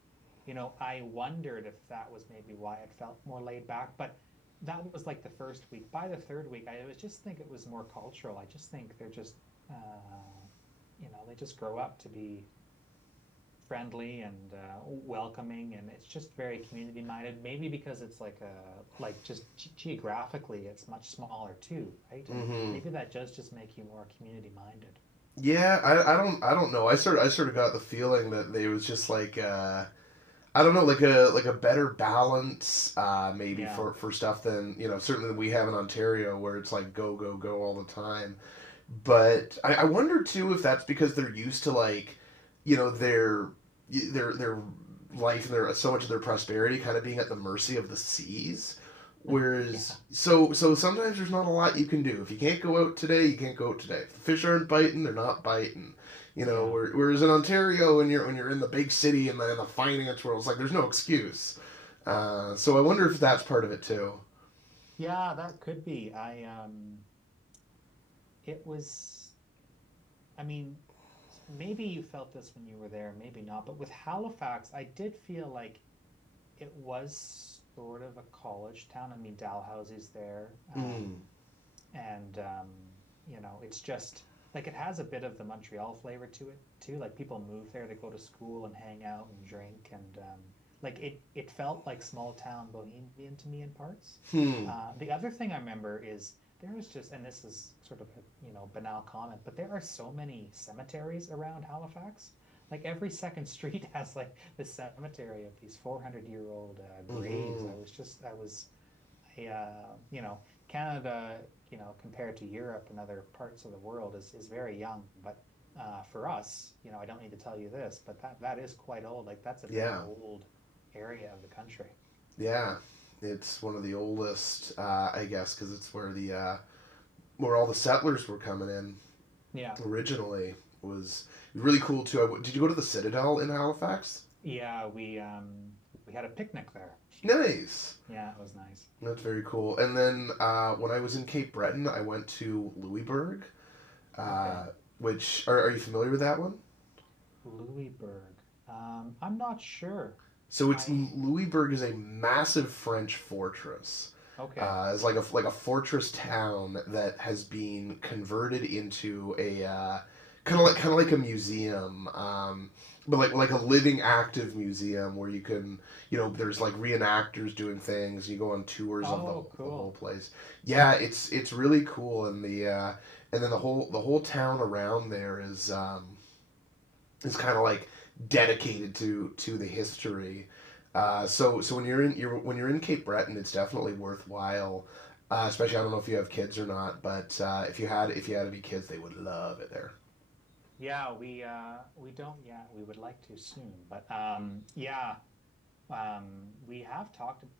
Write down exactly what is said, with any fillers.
You know, I wondered if that was maybe why it felt more laid back, but that was like the first week. By the third week, I was just think it was more cultural. I just think they're just, uh, you know, they just grow up to be friendly and uh, welcoming, and it's just very community minded. Maybe because it's like a like just ge- geographically, it's much smaller too, right? Mm-hmm. Maybe that does just make you more community minded. Yeah, I, I don't I don't know. I sort of, I sort of got the feeling that they was just like. Uh, I don't know, like a like a better balance, uh, maybe yeah. for, for stuff than, you know, certainly than we have in Ontario, where it's like go, go, go all the time. But I, I wonder too if that's because they're used to, like, you know, their their their life and their so much of their prosperity kind of being at the mercy of the seas. Whereas, yeah. so so sometimes there's not a lot you can do. If you can't go out today, you can't go out today. If the fish aren't biting, they're not biting. You know, yeah. whereas in Ontario, when you're when you're in the big city and the, in the finance world, it's like there's no excuse. Uh, so I wonder if that's part of it too. Yeah, that could be. I um, it was. I mean, maybe you felt this when you were there, maybe not. But with Halifax, I did feel like it was sort of a college town. I mean, Dalhousie's there, um, mm. and um, you know, it's just. Like, it has a bit of the Montreal flavor to it, too. Like, people move there to go to school and hang out and drink. And, um, like, it, it felt like small-town Bohemian to me in parts. Hmm. Uh, the other thing I remember is there was just, and this is sort of a, you know, banal comment, but there are so many cemeteries around Halifax. Like, every second street has, like, the cemetery of these four hundred year old uh, graves. Mm-hmm. I was just, I was, I, uh, you know, Canada... you know, compared to Europe and other parts of the world, is, is very young. But uh, for us, you know, I don't need to tell you this, but that, that is quite old. Like, that's a very yeah. old area of the country. Yeah, it's one of the oldest, uh, I guess, because it's where the uh, where all the settlers were coming in. Yeah. Originally was really cool too. Did you go to the Citadel in Halifax? Yeah, we um, we had a picnic there. Nice. Yeah, it was nice. That's very cool. And then uh, when I was in Cape Breton, I went to Louisbourg, uh, okay. which, are, are you familiar with that one? Louisbourg. Um, I'm not sure. So it's, I... Louisbourg is a massive French fortress. Okay. Uh, it's like a, like a fortress town that has been converted into a, uh, kind of like, kind of like a museum, um, but like like a living, active museum where you can, you know, there's like reenactors doing things. You go on tours oh, of the, cool. the whole place. Yeah, it's it's really cool, and the uh, and then the whole the whole town around there is um, is kind of like dedicated to to the history. Uh, so so when you're in you're when you're in Cape Breton, it's definitely worthwhile. Uh, especially, I don't know if you have kids or not, but uh, if you had if you had any kids, they would love it there. Yeah, we uh, we don't yet. We would like to soon, but um, yeah, um, we have talked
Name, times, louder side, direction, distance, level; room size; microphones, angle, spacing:
voice 1, 0.5-4.1 4.6-9.3 9.7-10.5 11.0-12.4 13.7-24.9 33.5-34.0 49.3-49.4 49.7-50.0 56.5-56.8 65.0-67.0 68.4-69.3 70.4-70.8 71.3-75.7 76.6-81.3 81.9-83.0 83.3-84.2 84.5-90.5 90.8-94.2 94.6-96.3 96.6-108.7 109.2-115.4 115.7-120.5 120.9-121.9 129.5-129.8 134.4-135.8 136.1-137.2 138.1-138.9 144.3-144.6 147.4-148.4 148.7-150.2 150.7-151.1 154.4-154.8 169.0-169.9 190.8-195.2 195.9-197.5, equal, 5° right, 1.9 m, -42 dB
voice 2, 22.3-22.8 25.4-29.9 30.5-43.5 43.9-44.7 45.1-64.2 64.8-64.9 80.7-81.2 94.2-94.7 107.1-107.7 119.7-120.0 122.4-126.9 127.4-129.1 129.8-130.6 130.8-134.2 137.2-137.9 139.0-143.9 144.2-144.7 145.0-146.6 150.5-169.2 169.8-176.3 177.2-189.9, equal, 10° left, 1.4 m, -29 dB
9.3 x 3.7 x 6.4 m
head